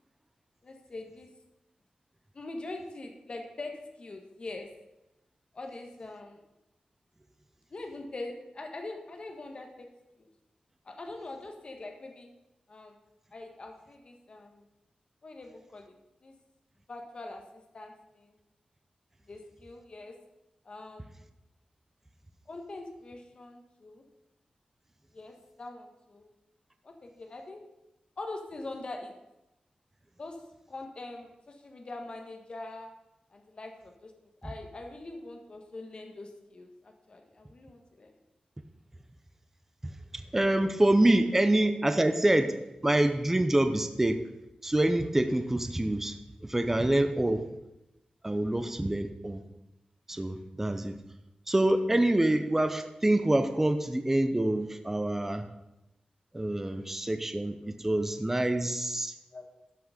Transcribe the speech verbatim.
let's say this majority like tech skills, yes. All these um not even tech I, I don't I don't even under tech skills. I, I don't know, I'll just say like maybe um I I'll say this um what you even call it? This virtual assistant thing is a skill, yes. Um content creation too. Yes, that one too. What again? I think all those things under it. Those content, social media manager, and the likes of those things. I, I really want to also learn those skills. Actually, I really want to learn. Um for me, any as I said, my dream job is tech. So any technical skills, if I can learn all, I would love to learn all. So that's it. So anyway, we have think we have come to the end of our um section. It was nice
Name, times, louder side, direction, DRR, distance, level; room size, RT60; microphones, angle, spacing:
voice 1, 0.6-1.3 2.3-4.7 5.5-6.4 7.7-9.9 10.2-10.3 10.8-12.3 12.7-13.0 13.3-14.6 15.2-15.9 16.2-16.3 16.9-18.3 19.3-20.1 20.6-21.2 22.5-24.0 25.1-26.3 26.8-27.6 28.2-29.1 30.2-30.4 30.7-32.9 33.3-34.1 34.4-38.1 59.3-59.5, left 2 dB, 45° left, 3 dB, 1.4 m, -43 dB
voice 2, 40.1-42.5 42.8-44.2 44.6-46.2 46.4-47.5 48.2-49.4 50.1-51.0 51.5-55.4 56.3-59.1, right 1 dB, 15° right, 8 dB, 0.7 m, -26 dB
13.0 x 6.1 x 5.1 m, 0.94 s
wide cardioid pair, 130°, 2 cm